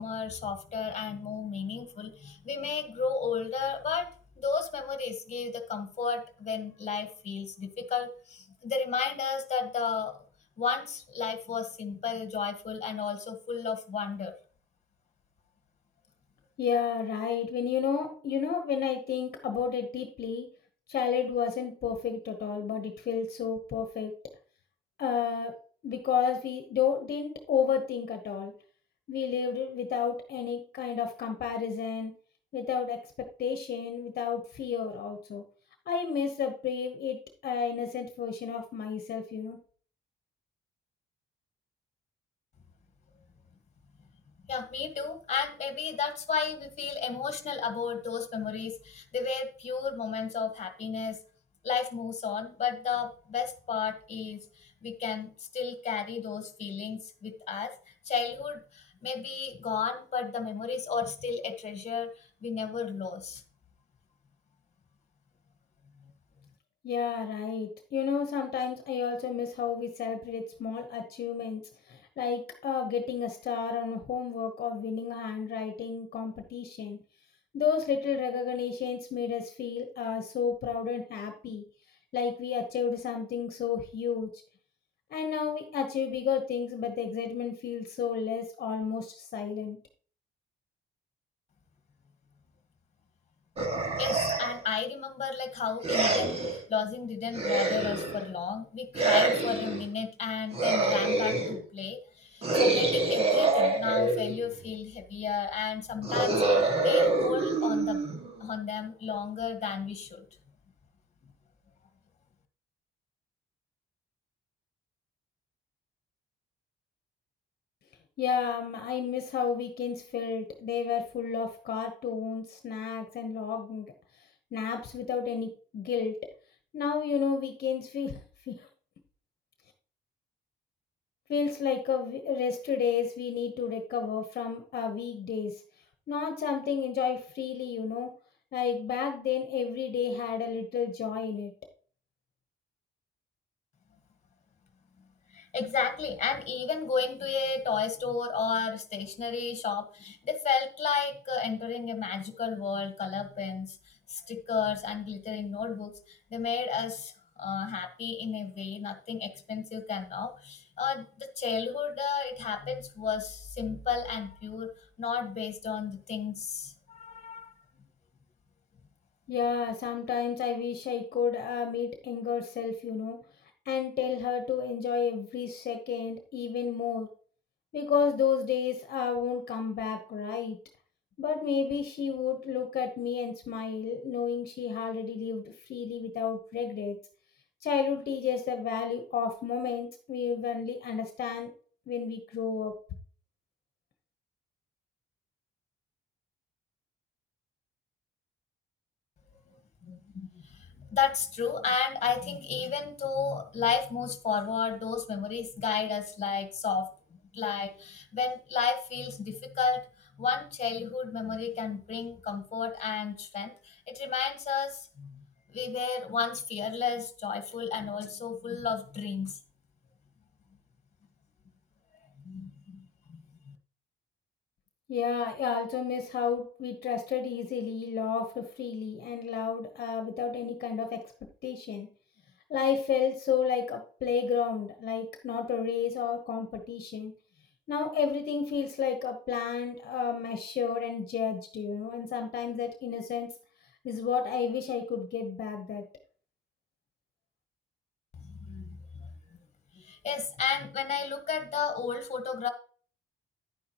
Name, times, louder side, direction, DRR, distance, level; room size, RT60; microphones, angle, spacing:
voice 1, 0.0-4.1 4.4-10.2 10.6-14.3 44.5-51.2 51.6-57.7 58.0-63.4 94.0-106.4 106.8-108.0 108.4-110.2 145.3-157.1 157.4-164.7 165.0-167.5 199.8-206.9 207.3-215.2 215.5-219.4 222.2-223.2 223.5-223.6 248.2-249.1 249.7-252.5, left 6 dB, 35° left, 7 dB, 1.5 m, -33 dB
voice 2, 16.6-20.5 20.9-24.1 25.0-25.5 25.8-28.5 29.1-32.1 32.5-35.4 35.9-39.6 66.8-71.6 71.9-77.0 77.5-81.6 82.1-84.3 85.1-89.8 118.2-123.9 124.5-126.2 126.7-128.2 128.5-128.6 131.3-135.6 136.1-138.1 138.5-141.5 169.3-173.2 173.7-177.1 177.7-180.6 181.2-187.0 187.6-191.5 191.9-192.7 224.9-231.0 231.4-231.9 232.5-237.1 237.7-243.3 243.8-245.8, left 7 dB, 50° left, 6 dB, 1.2 m, -31 dB
sound 1, 93.6-94.7 95.8-96.6 97.3-98.3 98.9-99.8 100.5-101.6 102.4-104.5 106.0-108.4, right 2 dB, 30° right, 2.0 m, -26 dB
10.5 x 9.5 x 3.0 m, 0.43 s
cardioid pair, 160°, 19 cm